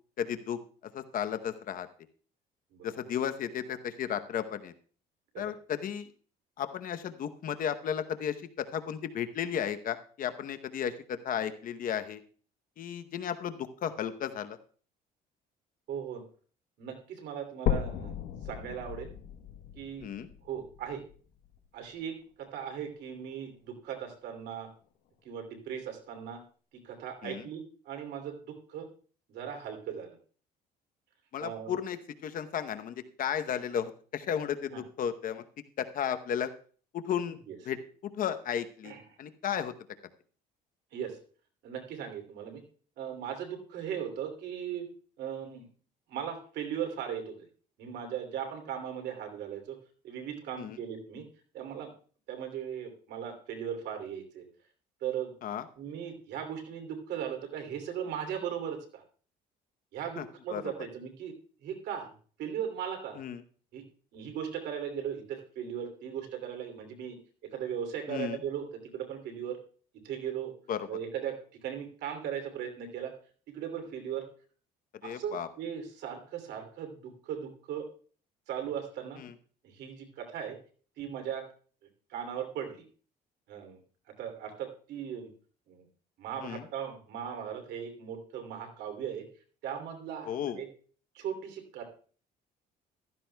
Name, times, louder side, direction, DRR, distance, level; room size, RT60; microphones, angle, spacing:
voice 1, 0.2-0.6 0.9-1.9 2.8-4.7 5.4-6.1 6.6-12.2 12.8-14.6 20.0-20.3 27.2-27.5 31.3-34.7 35.0-35.4 35.8-36.5 36.9-37.4 37.6-37.8 38.2-39.7 50.6-50.8 55.4-55.6 60.2-60.6 63.2-63.4 68.1-68.4 70.7-70.9 75.0-75.5 79.2-79.3 86.4-86.7 90.3-90.6, left 9 dB, 55° left, 10 dB, 0.9 m, -34 dB
voice 2, 15.9-16.2 16.8-18.1 18.4-19.1 19.8-20.1 20.4-21.0 21.7-24.7 25.2-26.4 26.7-28.9 29.3-30.2 31.4-31.7 34.7-34.8 37.5-37.6 38.8-39.0 40.9-41.2 41.6-42.6 43.0-44.9 45.2-45.6 46.1-47.3 47.8-49.8 50.0-51.2 51.5-51.9 52.3-54.4 55.0-55.3 55.8-59.0 59.9-61.3 61.6-62.1 62.4-63.2 63.7-63.8 64.1-67.2 67.5-68.7 68.9-69.6 70.0-70.5 70.9-73.1 73.5-74.3 75.0-77.9 78.5-79.2 79.6-80.6 81.0-81.5 82.1-82.8 83.5-83.8 84.2-85.3 85.7-85.9 86.2-89.3 89.6-90.7 91.1-91.9, right 8 dB, 80° right, 5 dB, 2.8 m, -38 dB
sound 1, 17.7-21.7 22.2-22.3 22.9-23.0 23.3-23.4 24.2-24.3, left 9 dB, 85° left, 1.2 m, -35 dB
15.0 x 13.5 x 2.3 m, 0.42 s
cardioid pair, 110°, 17 cm